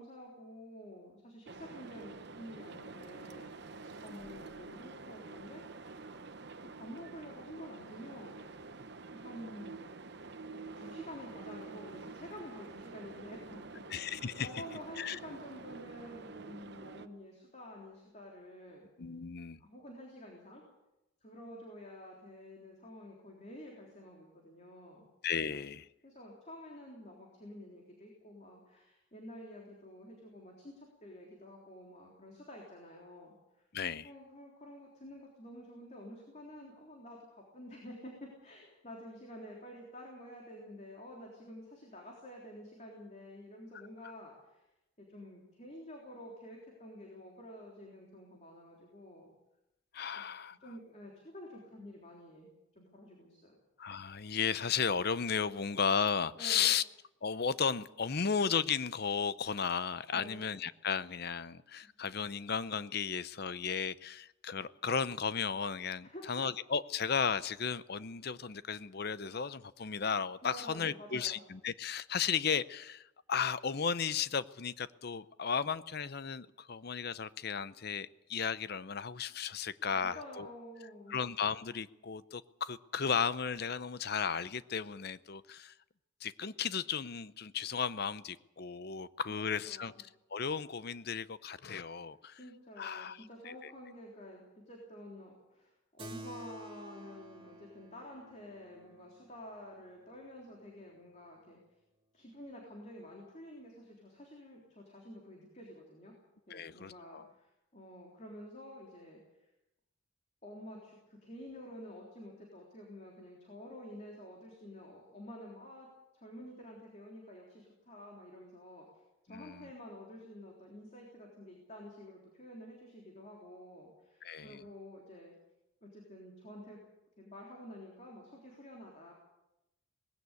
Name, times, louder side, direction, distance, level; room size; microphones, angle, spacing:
voice 1, 0.0-3.5 3.8-5.9 6.3-6.5 6.7-8.4 9.1-9.8 10.4-14.1 14.3-18.9 19.6-20.6 21.2-25.1 26.0-33.6 34.0-44.7 45.0-49.3 50.1-50.2 50.6-53.6 56.4-56.8 60.1-60.4 66.0-66.4 70.4-71.4 79.9-81.2 89.3-90.0 92.3-101.6 102.1-106.1 106.5-109.5 110.4-115.9 116.1-118.9 119.3-125.3 125.8-126.8 127.2-129.1, left 1 dB, 35° left, 3.6 m, -50 dB
sound 1, 1.5-17.1, right 3 dB, 55° right, 0.9 m, -48 dB
voice 2, 13.9-14.5 15.0-15.2 19.0-19.6 25.2-25.9 33.7-34.1 49.9-50.6 53.8-56.8 57.2-80.5 81.1-85.7 86.2-92.4 92.8-93.7 106.5-107.3 119.3-119.7 124.2-124.6, left 6 dB, 50° left, 0.7 m, -35 dB
Keyboard (musical), 96.0-100.9, right 1 dB, 25° right, 2.0 m, -52 dB
19.5 x 16.0 x 8.3 m
head